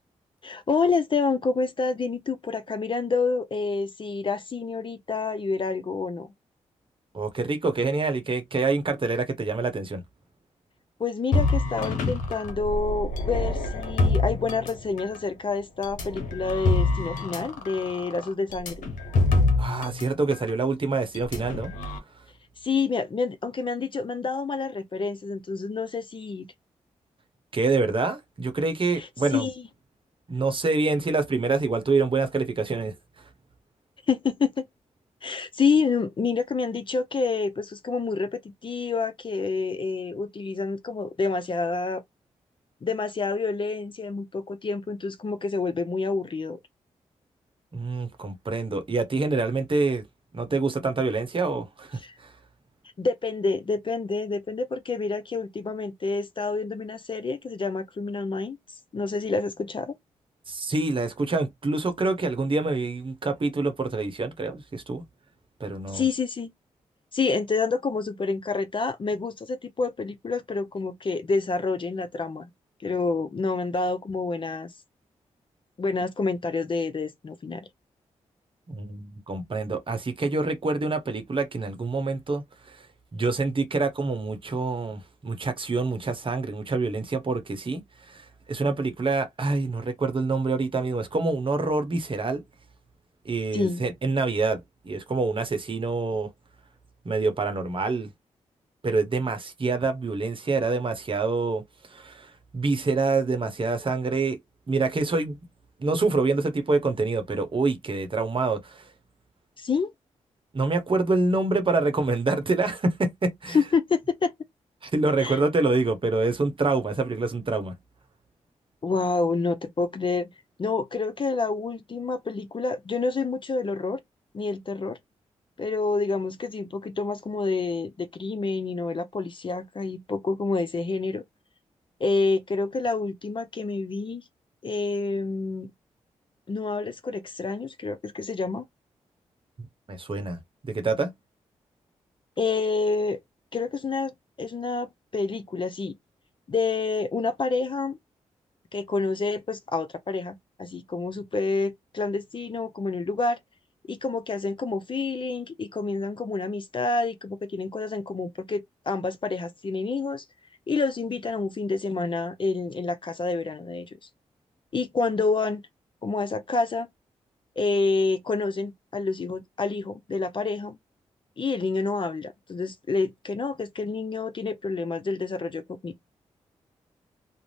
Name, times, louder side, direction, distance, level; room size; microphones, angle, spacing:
voice 1, 0.4-6.3 11.0-18.8 22.6-26.5 28.9-29.6 34.1-34.6 35.2-42.0 42.8-46.6 52.0-52.2 53.0-58.6 58.9-59.9 65.9-66.5 67.1-72.5 72.8-74.7 75.8-77.7 93.5-93.8 109.6-109.9 113.5-114.3 115.2-115.4 118.8-120.3 120.6-124.0 124.3-125.0 125.6-131.2 132.0-134.2 134.6-135.7 136.5-138.6 142.4-143.2 143.5-146.0 146.5-148.0 148.7-153.4 153.9-160.2 160.7-163.9 164.7-165.6 166.0-166.9 167.6-170.8 171.4-176.0, left 4 dB, 40° left, 0.5 m, -28 dB
voice 2, 7.1-10.0 19.6-21.7 27.5-29.5 30.3-32.9 47.7-50.0 50.3-52.3 60.5-65.0 65.6-66.1 78.7-82.8 83.1-87.8 88.1-92.4 93.2-96.3 97.0-98.1 98.8-101.6 101.9-104.4 104.7-105.4 105.8-108.8 110.5-113.6 114.8-117.7 139.9-141.1, right 3 dB, 40° right, 0.9 m, -26 dB
sound 1, 11.3-15.2 15.8-20.1 20.3-20.5 21.1-22.0, left 2 dB, 80° left, 0.6 m, -26 dB
2.5 x 2.0 x 3.2 m
supercardioid pair, 45°, 13 cm